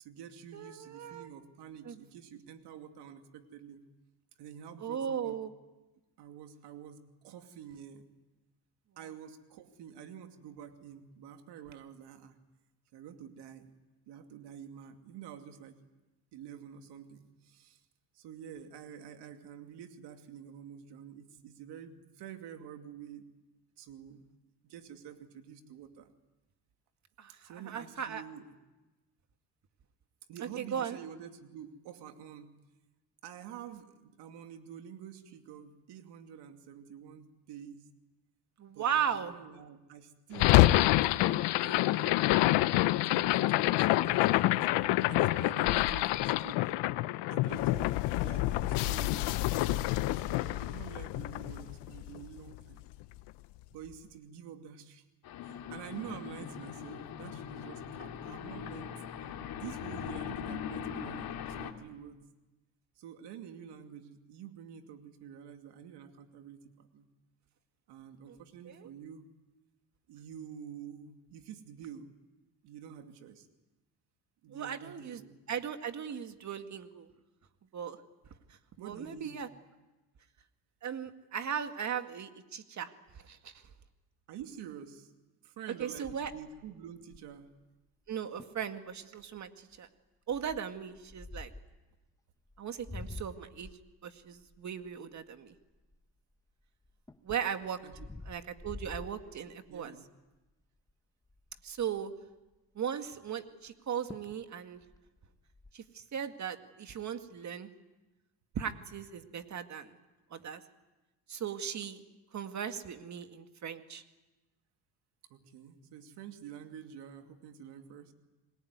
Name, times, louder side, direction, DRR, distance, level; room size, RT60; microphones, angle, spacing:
voice 1, 0.0-3.8 4.4-5.4 6.2-8.1 9.0-12.4 12.9-13.7 14.1-15.8 16.3-17.8 18.1-23.2 23.8-24.2 24.6-26.1 27.4-28.5 30.3-32.5 33.2-37.9 38.7-40.6 41.0-42.2 43.0-46.6 47.3-52.8 53.7-55.0 55.4-58.9 59.5-62.2 63.0-67.1 67.9-69.2 70.1-72.1 72.6-73.5 74.4-75.4 78.8-79.5 84.3-85.1 85.4-87.6 97.8-98.1 99.7-100.0 115.3-118.1, right 9 dB, 70° right, 6 dB, 2.7 m, -48 dB
voice 2, 0.5-1.3 1.8-2.0 4.8-5.5 27.2-28.2 30.6-31.0 38.6-39.3 68.3-68.4 68.7-68.9 74.5-75.2 75.5-77.1 77.7-78.0 78.8-79.5 80.8-82.9 83.2-83.6 85.8-86.3 88.1-89.9 90.3-91.5 92.6-93.7 94.0-95.6 97.2-97.8 98.3-99.9 101.6-102.1 102.8-104.8 105.7-107.7 108.5-110.0 110.3-110.6 111.3-112.0 112.3-114.0, right 8 dB, 40° right, 8 dB, 2.1 m, -37 dB
sound 1, 40.3-52.6, left 17 dB, 70° left, 0.9 m, -27 dB
sound 2, 55.2-61.7, left 8 dB, 55° left, 2.6 m, -41 dB
sound 3, 86.1-87.5 88.1-88.2 88.4-88.7 89.2-89.5 90.3-91.8 92.5-96.4 96.8-99.9 100.3-100.6 100.9-101.0 101.3-102.0 103.7-103.8 104.1-104.4 104.7-105.7, left 3 dB, 10° left, 1.1 m, -48 dB
27.0 x 20.5 x 9.6 m, 1.1 s
cardioid pair, 110°, 43 cm